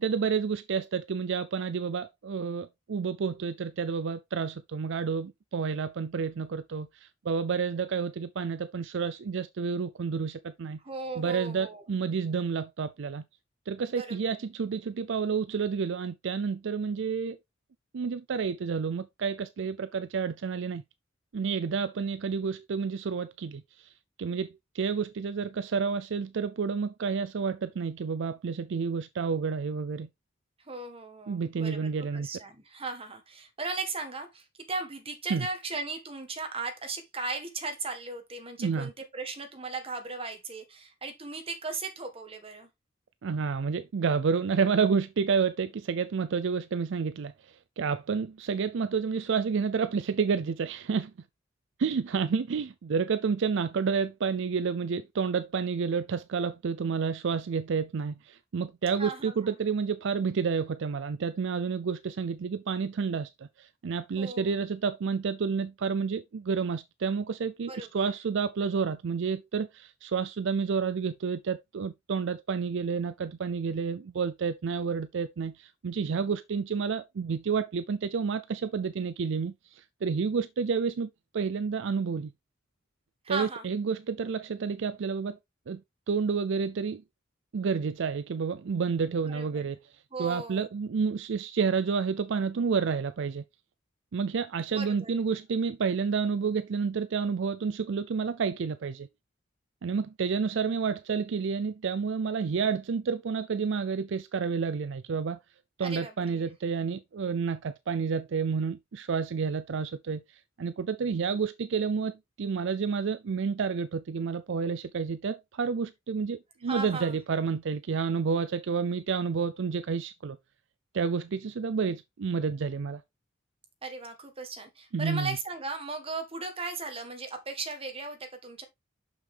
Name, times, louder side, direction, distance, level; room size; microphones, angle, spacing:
voice 1, 0.0-10.8 11.2-13.2 13.7-17.4 17.9-20.8 21.3-23.9 24.2-30.1 31.3-32.3 35.3-35.5 38.6-38.9 43.2-51.1 51.8-82.3 83.3-85.4 85.7-85.8 86.1-87.0 87.5-93.4 94.1-99.1 99.8-105.4 105.8-120.4 120.9-123.0 124.9-125.4, right 5 dB, 65° right, 0.4 m, -30 dB
voice 2, 10.8-11.8 13.9-14.4 30.6-31.8 32.1-42.7 59.0-59.6 64.2-64.6 67.6-68.1 83.2-83.7 89.2-89.7 90.1-90.7 94.7-95.2 105.8-106.5 116.7-117.2 123.8-128.7, right 3 dB, 30° right, 1.7 m, -37 dB
6.5 x 6.3 x 3.4 m
head